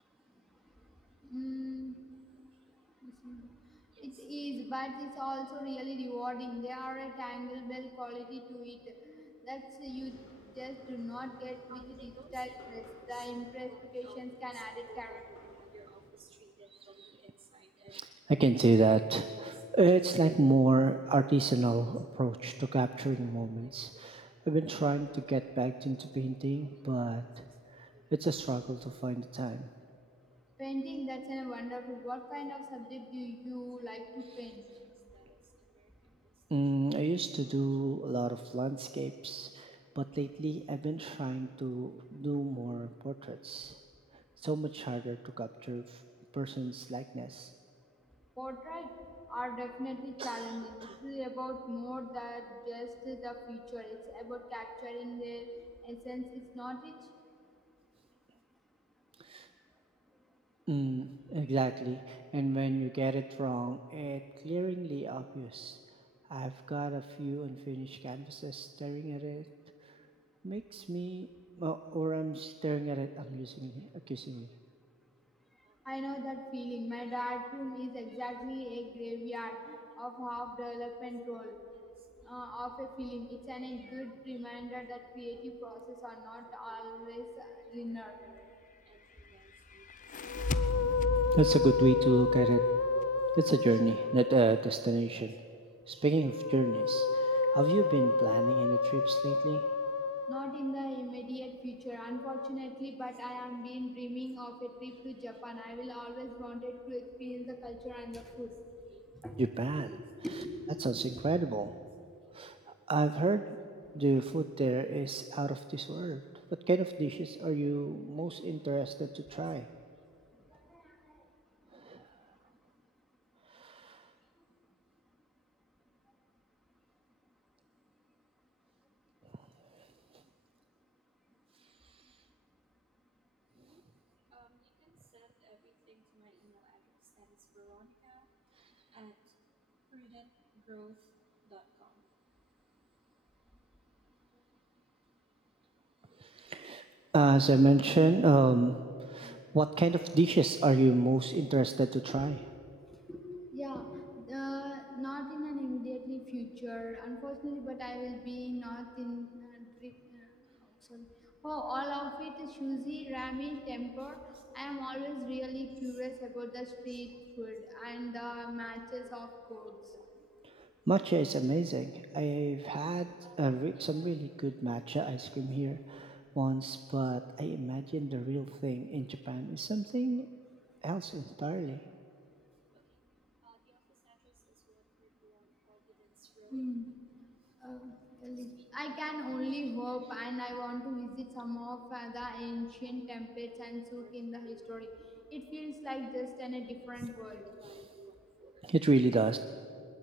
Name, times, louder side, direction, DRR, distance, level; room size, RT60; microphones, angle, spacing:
voice 1, 1.2-2.0 3.0-3.5 4.0-10.2 10.6-15.2 30.6-34.6 48.4-48.9 49.3-55.5 55.8-56.9 75.8-81.5 82.3-88.1 100.3-108.5 109.2-109.4 109.7-109.8 110.2-110.6 120.5-120.9 149.2-149.4 152.1-152.2 153.1-153.2 153.5-160.3 160.9-161.1 161.4-164.2 164.5-167.1 167.4-169.8 186.5-186.9 187.6-194.9 195.3-197.4, equal, ahead, 3 dB, 2.7 m, -41 dB
sound 1, 9.9-16.1, equal, 60° left, 5.8 m, -58 dB
voice 2, 11.7-12.3 14.1-14.2 15.6-29.7 36.5-43.8 44.1-46.0 46.3-47.5 50.2-50.5 50.8-51.0 59.2-59.5 60.7-65.8 66.3-69.5 69.8-70.1 70.4-71.3 71.6-74.5 88.9-89.0 89.3-89.4 90.4-90.5 90.7-90.8 91.3-95.4 95.9-99.7 109.0-109.1 109.4-109.9 110.8-111.8 112.3-113.5 113.9-116.2 116.7-119.7 121.7-122.1 123.5-124.1 129.7-129.9 130.1-130.2 131.8-132.2 134.3-134.5 135.1-135.6 137.6-138.2 138.6-139.1 139.9-140.2 140.7-140.9 141.5-141.6 146.2-146.9 147.1-152.4 170.4-180.3 180.8-181.8 183.5-183.6 186.4-186.5 194.4-194.6 197.6-198.1 198.4-199.4, right 2 dB, 25° right, 12 dB, 0.5 m, -31 dB
sound 2, 89.9-93.3, left 3 dB, 35° left, 0.8 m, -36 dB
Musical instrument, 90.2-94.8 96.1-100.9 102.1-102.5, left 4 dB, 80° left, 0.9 m, -30 dB
21.5 x 21.0 x 9.3 m, 2.6 s
head